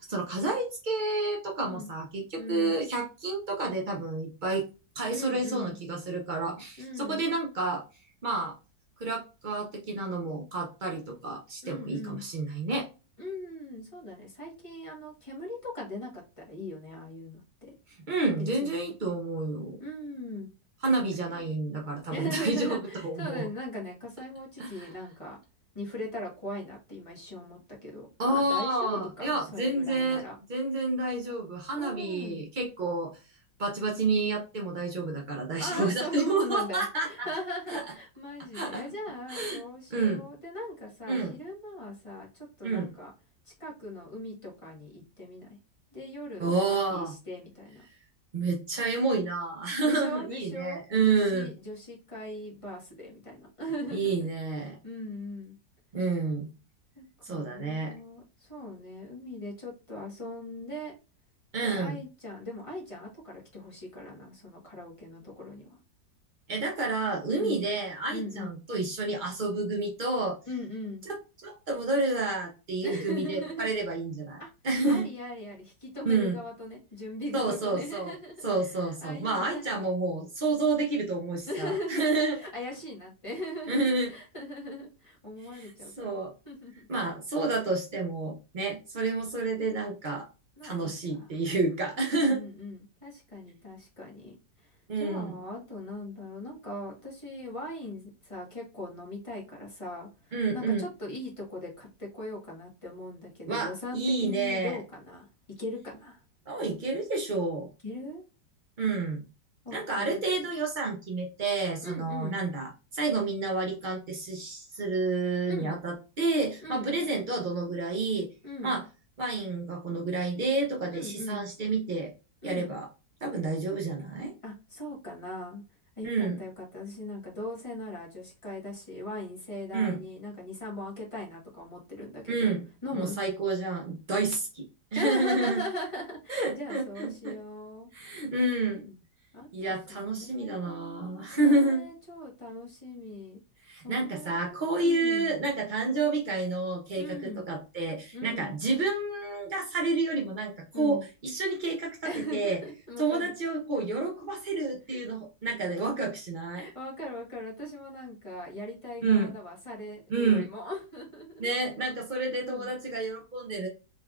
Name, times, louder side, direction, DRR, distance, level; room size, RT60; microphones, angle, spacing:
voice 1, 0.1-4.7 4.9-7.8 8.2-8.5 9.0-12.9 18.1-19.8 20.8-23.5 24.6-24.9 28.2-30.2 30.5-33.2 33.6-37.3 37.7-37.8 38.5-38.8 39.3-39.6 39.9-40.2 41.1-41.3 42.6-42.9 46.4-47.2 48.3-51.5 53.9-54.8 55.9-56.5 57.2-57.9 61.5-62.0 66.5-70.4 71.1-71.2 71.4-75.1 76.0-76.4 77.3-78.2 78.4-82.4 83.7-84.1 85.5-85.7 86.0-86.3 86.9-90.3 90.6-92.4 94.9-95.3 100.3-100.9 103.4-104.8 106.5-107.7 108.8-109.2 109.7-118.3 118.6-118.8 119.2-122.1 122.4-122.9 123.2-124.3 126.0-126.4 129.7-130.0 132.3-132.6 132.9-134.7 134.9-135.6 136.3-137.4 137.9-138.9 139.5-141.8 143.7-152.6 153.0-156.7 159.0-159.3 160.1-160.5 161.4-163.7, right 3 dB, 75° right, 0 dB, 0.4 m, -29 dB
voice 2, 2.4-2.8 5.1-5.7 6.8-7.2 11.6-12.2 13.2-17.7 18.6-18.9 19.8-20.5 20.8-20.9 21.3-21.5 22.1-25.4 25.7-30.3 31.8-32.4 35.6-43.1 43.4-45.6 45.9-47.8 49.9-54.3 54.8-55.5 56.9-60.9 61.6-65.8 67.4-67.7 68.1-68.5 70.5-71.0 72.8-73.7 74.4-74.5 74.9-78.7 79.0-79.8 81.5-86.1 86.4-86.9 90.6-91.3 92.0-94.3 94.6-94.7 95.0-105.3 105.6-106.2 107.8-108.2 109.6-110.2 111.8-112.4 115.5-115.7 116.6-116.9 118.4-118.7 120.9-121.4 122.4-122.7 124.4-125.6 126.0-132.5 132.8-133.2 134.9-137.9 138.8-139.0 139.3-143.4 143.8-145.3 147.0-147.4 148.1-148.5 150.7-151.0 152.0-153.3 154.9-155.0 156.5-161.5 162.3-162.7, left 1 dB, 20° left, -3 dB, 1.4 m, -39 dB
3.9 x 3.3 x 2.4 m, 0.31 s
omnidirectional pair, 1.9 m